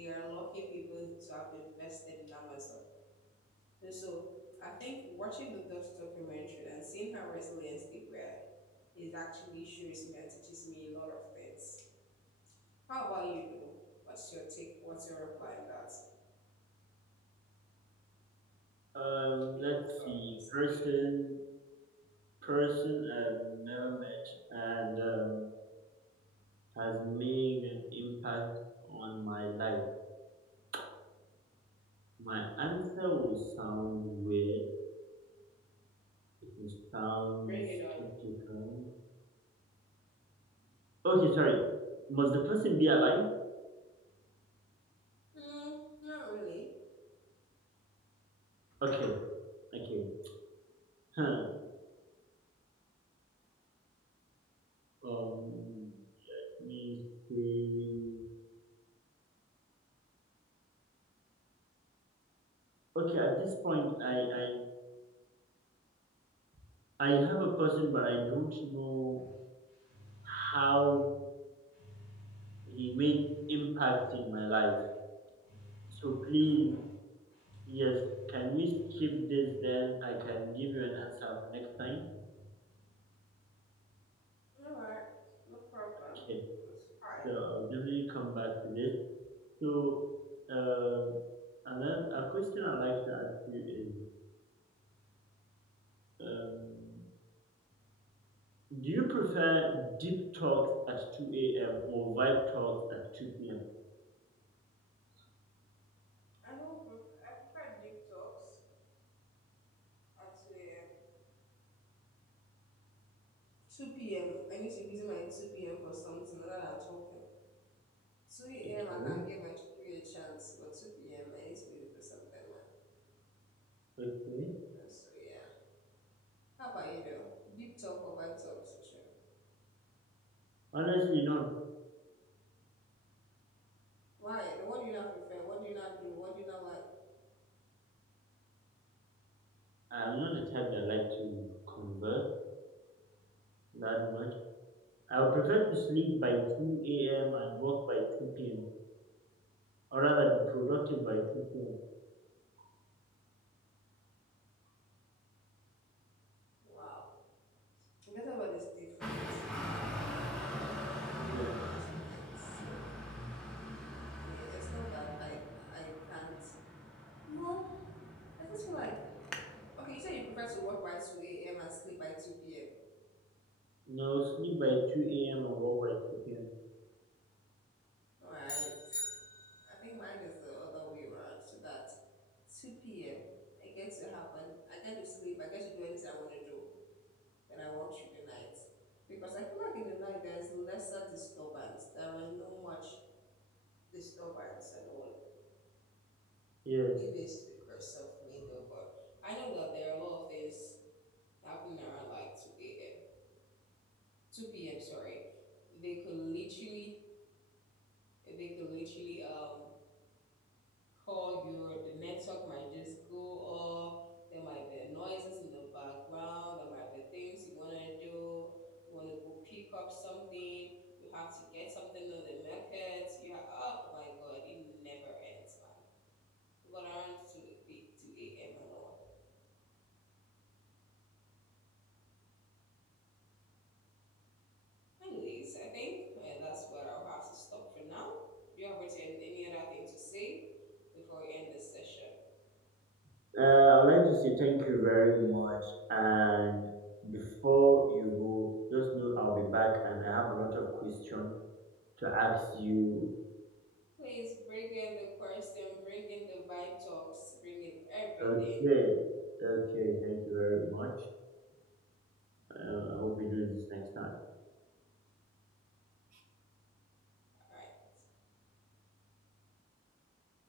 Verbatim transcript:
We are lucky people to have invested in Amazon. And so I think watching the Dutch documentary and seeing how resilient they were is actually shows me and teaches me a lot of things. How about you though? What's your take? What's your reply on that? Um, let's see. Person, person I've never met and um, has made an impact on my life. My answer will sound weird. It will sound Bring it on. skeptical. Okay, sorry. Must the person be alive? Mm, not really. Okay, okay. Huh. Um, let me see. Okay, at this point, I, I I have a person, but I don't know how he made impact in my life. So please, yes, can we skip this? Then I can give you an answer for next time. Alright, no problem. Okay, It's fine. so I'll definitely come back to this. So, uh, and then a question I'd like to ask you is, um, do you prefer deep talks at two a m or vibe talks at two p m? I don't pref- I prefer deep talks at two a m. two p m. I need to be using my two p m for something other than talking. two a m. I can't Okay, give my child a chance, but two p m. I need to use it for something, man. okay. Uh, So yeah. How about you though? Deep talk or vibe talks for sure? Honestly, not. Why? What do you not prefer? What do you not do? What do you not like? I'm not the type that like to converse that much. I would prefer to sleep by two a m and work by two p m, or rather be productive by two p m. Wow. I guess about is different. Yes. Different. So yeah, it's not that I I can't. No, I just feel like okay. You say you prefer to work by two a m and sleep by two p m. No, sleep by two a m and work by two p m. All right. I think mine is the other way around. So that two p m. I get to have an, I get to sleep. I get to do anything I want to do. Then I work through the night because I feel like in the night there's lesser disturbance. There is no much disturbance and all. Yes. Maybe it's because of me though, but I know that there are a lot of things happening around like two a m, two p m. Sorry, they could literally, they could literally um call you. The network might just go off. There might be noises in the background. There might be things you want to do. You want to go pick up something. You have to get something on the market. You have, oh my god, it never ends, man. But around two, p- two a m and all. Anyways, I think uh, that's where I'll have to stop for now. Do you have written any other thing to say before we end this session? Uh, I'd like to say thank you very much. And before you go, just know I'll be back and I have a lot of questions to ask you. Please bring in the question, bring in the vibe talks, bring in everything. Okay, okay, thank you very much. Uh, I hope we do this next time. All right.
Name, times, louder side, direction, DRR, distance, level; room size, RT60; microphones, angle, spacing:
voice 1, 0.0-2.8 3.8-4.3 4.6-8.4 8.9-11.8 12.9-13.7 14.0-16.0 19.5-20.9 37.0-38.1 45.3-46.7 49.1-49.2 69.2-69.3 69.9-70.6 71.7-73.1 75.5-76.9 77.4-78.4 78.7-79.0 79.5-79.6 80.2-80.3 80.6-81.0 81.7-82.9 84.5-85.1 85.5-86.2 86.5-86.7 87.0-87.3 106.4-108.3 110.2-110.9 113.7-117.3 118.3-122.7 124.7-125.5 126.6-129.1 134.2-136.8 156.6-157.1 158.1-159.4 162.1-162.2 162.6-162.9 164.2-166.5 167.3-167.8 168.4-169.1 169.8-172.7 178.2-178.8 179.6-181.9 182.5-183.3 183.6-186.6 187.5-188.5 189.1-193.0 193.9-195.1 196.9-197.4 197.7-198.9 199.2-200.7 201.4-202.3 202.6-203.0 204.3-205.3 205.7-207.0 208.2-209.7 211.1-214.0 214.3-218.5 218.9-220.7 221.0-225.7 226.6-228.9 235.0-238.2 238.6-240.4 241.1-242.2 254.0-258.6 267.5-267.7, equal, 65° left, -6 dB, 0.7 m, -45 dB
voice 2, 18.9-19.8 20.1-21.4 22.4-25.5 26.8-28.5 28.9-29.8 32.2-34.6 36.6-37.6 38.2-38.8 41.0-41.6 42.1-43.3 48.9-49.1 49.7-50.1 51.1-51.5 55.0-56.0 56.3-57.0 57.3-58.3 62.9-64.6 67.0-69.2 70.2-71.1 72.7-73.2 73.5-74.7 75.9-76.8 77.7-78.0 78.3-82.0 86.3-86.4 87.2-88.9 89.6-89.9 90.5-91.1 91.6-94.0 96.2-97.0 98.7-100.6 100.9-103.6 118.9-119.2 124.0-124.5 130.7-131.5 139.9-141.5 141.8-142.2 143.7-144.3 145.1-148.6 149.9-151.7 161.2-161.5 173.9-175.9 176.3-176.5 196.7-196.9 243.3-246.7 247.0-251.3 252.0-253.1 258.2-258.9 259.4-260.9 262.5-264.1, right 2 dB, 50° right, 1 dB, 0.6 m, -32 dB
Traffic noise roadway noise, 159.0-170.8, equal, 5° left, 0.4 m, -43 dB
sound 1, 178.5-179.9, left 1 dB, 25° left, 0.7 m, -42 dB
3.1 x 2.1 x 3.5 m, 1.2 s
head